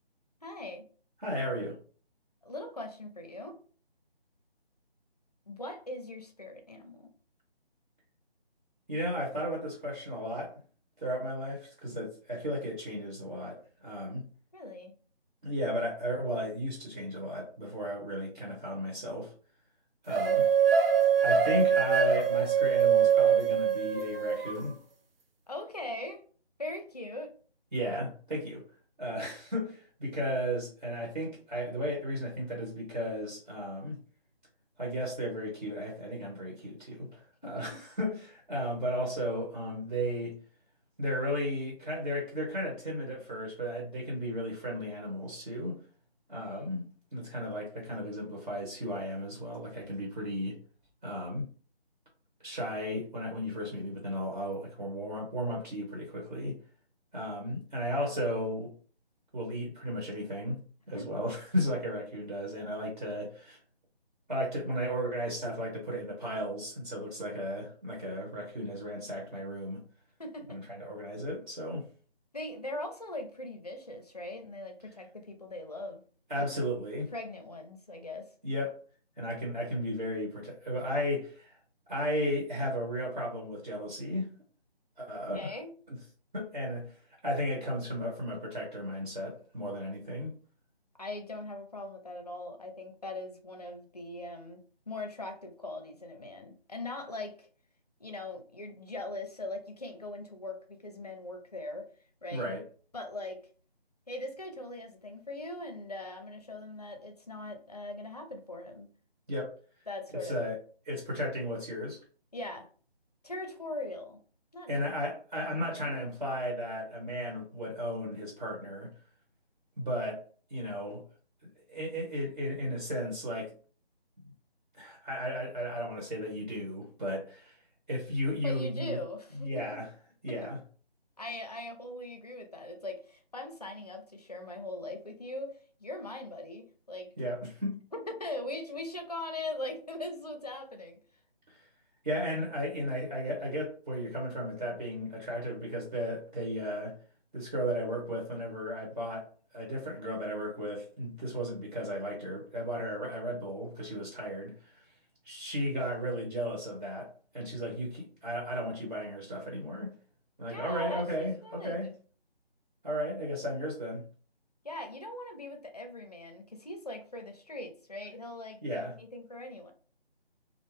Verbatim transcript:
Hi, Hi, how are you? a little question for you. What is your spirit animal? You know, I've thought about this question a lot throughout my life because I feel like it changes a lot. Um, Really? yeah, but I, I, well, it used to change a lot before I really kind of found myself. Um, I think I my spirit animal is probably going to be a raccoon. Okay, very cute. Yeah, thank you. Uh, because, and I think I, the way the reason I think that is because um, I guess they're very cute. I, I think I'm very cute too. Uh, uh, but also, um, they they're really kind. They're they're kind of timid at first, but I, they can be really friendly animals too. Mm-hmm. Um, that's kind of like that kind of exemplifies who I am as well. Like I can be pretty um, shy when I when you first meet me, but then I'll, I'll like warm up warm up to you pretty quickly. Um, and I also will eat pretty much anything as well, just like a raccoon does. And I like to I like to when I organize stuff, I like to put it into piles, and so it looks like a like a raccoon has ransacked my room when I'm trying to organize it. So They they're also like pretty vicious, right? And they like protect the people they love. Like the absolutely, pregnant ones, I guess. yep. And I can I can be very protective. I I have a real problem with jealousy, uh, Okay. and I think it comes from a from a protector mindset more than anything. I don't have a problem with that at all. I think that is one of the um, more attractive qualities in a man. And not like, you know, you're jealous, so like you can't go into work because men work there, right? Right. But like, hey, this guy totally has a thing for you, and uh, I'm gonna show them that it's not uh, gonna happen for him. Yep. That sort It's of, uh it's protecting what's yours. yeah, territorial. Not And territorial. I, I I'm not trying to imply that a man would own his partner, but you know, it, it, it, in a sense, like I, I, I don't want to say that you do, but if you But you you you do. yeah, yeah, I I wholly agree with that. It's like if I'm signing up to share my whole life with you, you're mine, buddy. Like yeah, we we shook on it. Like this is what's happening. yeah, and I and I, I get I get where you're coming from with that being attractive because the the uh this girl that I work with, whenever I bought a different girl that I work with, this wasn't because I liked her. I bought her a, a Red Bull because she was tired. She got really jealous of that, and she's like, "You keep, I, I don't want you buying her stuff anymore." I'm like, "All right, Yeah, she's okay, okay, valid. all right. I guess I'm yours then." Yeah, you don't want to be with the everyman because he's like for the streets, right? He'll like do Yeah, anything for anyone.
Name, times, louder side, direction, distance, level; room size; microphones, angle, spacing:
voice 1, 0.4-0.8 2.4-3.6 5.5-7.1 14.5-14.9 25.5-26.2 26.6-27.3 37.4-37.7 46.4-46.7 60.9-61.1 70.2-70.6 72.3-76.0 76.4-76.5 77.1-78.3 85.3-85.7 91.0-97.5 98.0-101.9 102.2-102.5 102.9-103.5 104.1-108.9 109.9-110.4 112.3-112.7 113.2-114.2 114.5-114.7 128.4-129.8 130.3-130.4 131.2-137.1 137.9-141.0 160.5-161.9 164.6-169.7, left 2 dB, 40° left, 0.5 m, -41 dB
voice 2, 1.2-1.8 8.9-10.5 11.0-14.2 15.4-19.3 20.0-20.5 21.2-24.8 27.7-28.6 29.0-34.0 34.8-40.4 41.0-45.8 46.3-50.6 51.0-51.5 52.4-56.6 57.1-58.7 59.3-60.6 60.9-63.6 64.3-69.8 70.5-71.8 76.3-77.1 78.4-78.8 79.2-81.6 81.9-84.3 85.0-85.5 86.3-87.0 87.2-90.3 102.3-102.6 109.3-109.5 110.1-110.6 110.8-112.0 114.7-118.9 119.8-120.2 120.5-121.0 121.7-123.5 124.8-127.6 127.9-129.0 129.4-129.9 130.2-130.6 137.2-137.8 141.5-141.7 142.0-147.0 147.3-154.8 155.2-159.9 160.4-161.9 162.8-164.0 168.6-168.9, equal, 50° right, 1.0 m, -34 dB
sound 1, 20.1-24.6, right 7 dB, 65° right, 0.5 m, -24 dB
2.5 x 2.2 x 3.2 m
figure-of-eight pair, 170°, 31 cm